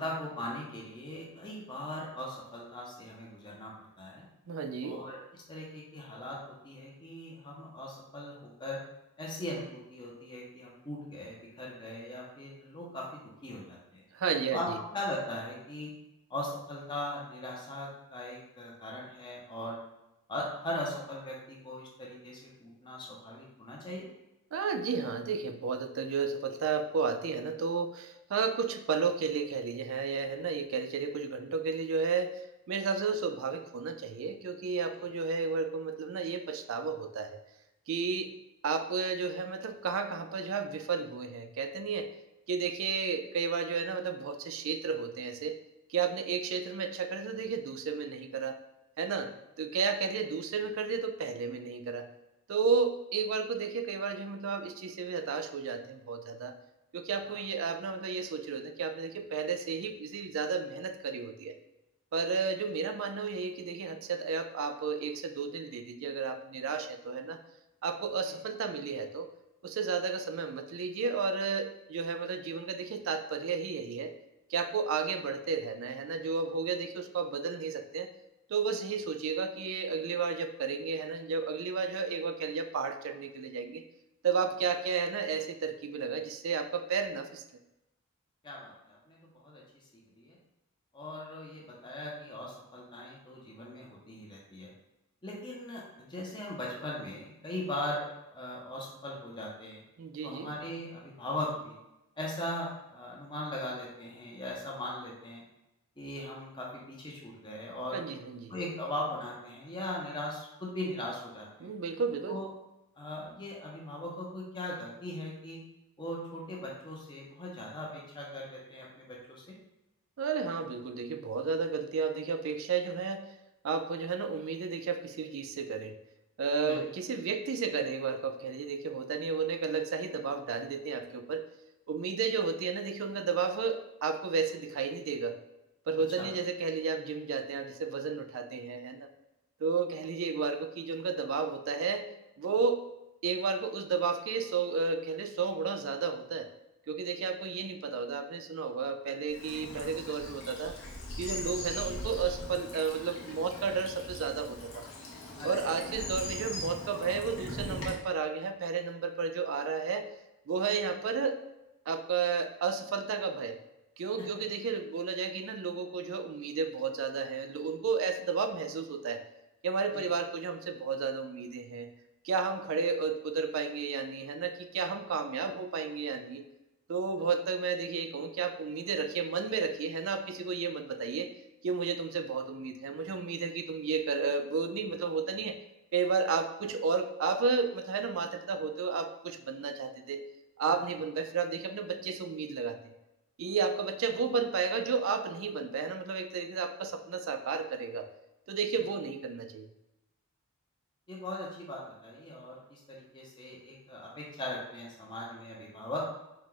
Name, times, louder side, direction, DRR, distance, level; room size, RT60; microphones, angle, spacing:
voice 1, 0.0-4.2 4.8-8.8 9.2-14.0 14.5-15.9 16.3-19.8 20.3-24.1 57.2-57.4 68.3-68.4 88.4-89.6 90.2-90.4 90.9-94.7 95.2-98.1 98.3-99.8 100.2-101.8 102.2-105.4 106.0-108.0 108.5-111.7 112.3-112.5 113.0-115.6 116.0-119.6 126.6-126.8 136.2-136.3 155.4-155.5 169.9-170.0 190.7-190.8 201.1-206.0, left 1 dB, 20° left, -3 dB, 0.8 m, -39 dB
voice 2, 4.5-5.0 14.1-14.8 24.5-37.4 37.9-38.4 38.6-42.1 42.5-45.5 45.9-48.6 49.0-49.3 49.6-52.1 52.5-56.5 56.9-61.6 62.1-67.4 67.8-69.3 69.6-74.1 74.5-78.1 78.5-83.8 84.2-87.4 100.0-100.5 107.9-108.5 111.6-112.4 120.2-123.3 123.6-126.0 126.4-131.5 131.9-135.4 135.9-139.1 139.6-142.1 142.4-142.9 143.2-146.5 146.9-150.8 151.2-154.8 155.4-160.1 160.5-161.4 161.9-163.6 164.0-169.2 169.6-171.9 172.2-176.4 176.9-181.3 181.6-185.6 185.9-190.2 190.6-192.8 193.4-198.1 198.5-199.7, right 5 dB, 65° right, 8 dB, 0.3 m, -32 dB
Bird vocalization bird call bird song / Stream, 149.3-157.9, left 1 dB, 60° left, 0.9 m, -41 dB
4.4 x 2.4 x 3.7 m, 0.91 s
head